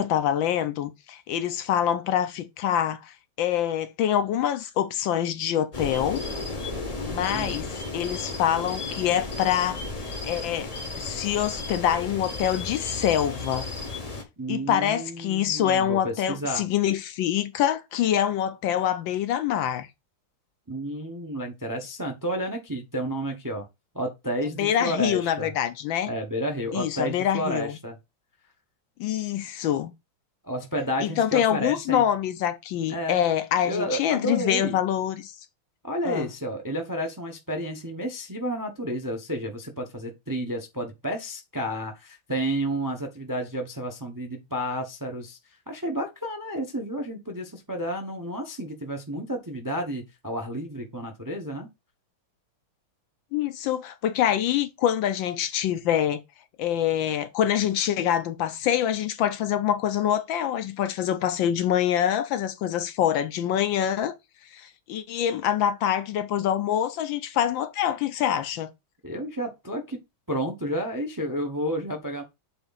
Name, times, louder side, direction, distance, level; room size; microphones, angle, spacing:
voice 1, 0.0-6.2 7.0-13.7 14.5-19.9 24.6-26.1 26.7-27.8 29.0-29.9 31.0-35.3 36.0-36.3 53.3-56.2 56.6-64.1 64.5-68.7, left 10 dB, 75° left, 1.3 m, -25 dB
Desert at Night, 5.7-14.2, left 3 dB, 30° left, 0.7 m, -34 dB
voice 2, 14.4-16.6 20.7-23.7 23.9-25.5 26.1-28.0 30.4-32.0 32.9-33.2 33.6-34.8 35.8-51.7 69.0-70.0 70.3-72.2, equal, 20° right, 0.6 m, -31 dB
7.8 x 3.5 x 4.0 m
omnidirectional pair, 2.3 m